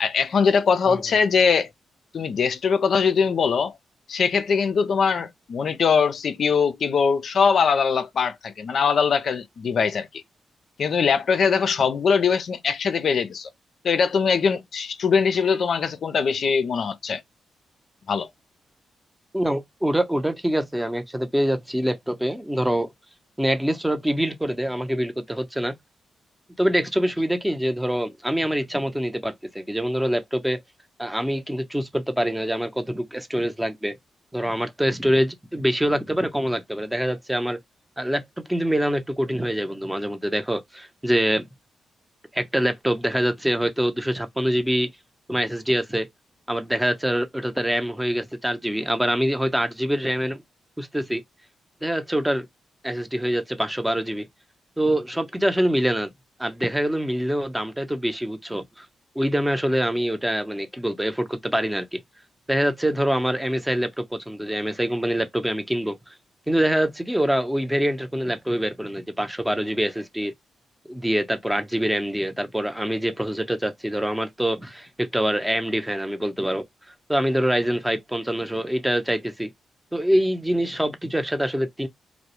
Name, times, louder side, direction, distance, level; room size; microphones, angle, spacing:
voice 1, 0.0-1.7 2.1-3.8 4.1-10.2 10.8-13.5 13.8-17.2 18.1-18.3, left 6 dB, 65° left, 0.4 m, -22 dB
voice 2, 19.3-22.9 23.4-25.7 26.6-30.6 31.0-34.0 34.3-37.6 38.0-41.5 42.3-44.9 45.3-46.1 46.5-50.4 50.8-51.2 51.8-52.5 52.8-54.2 54.8-56.1 56.4-58.9 59.2-62.0 62.5-66.1 66.5-70.3 70.9-76.6 77.1-79.5 79.9-81.9, equal, 10° right, 0.6 m, -25 dB
2.2 x 2.0 x 2.9 m
supercardioid pair, 45°, 0 cm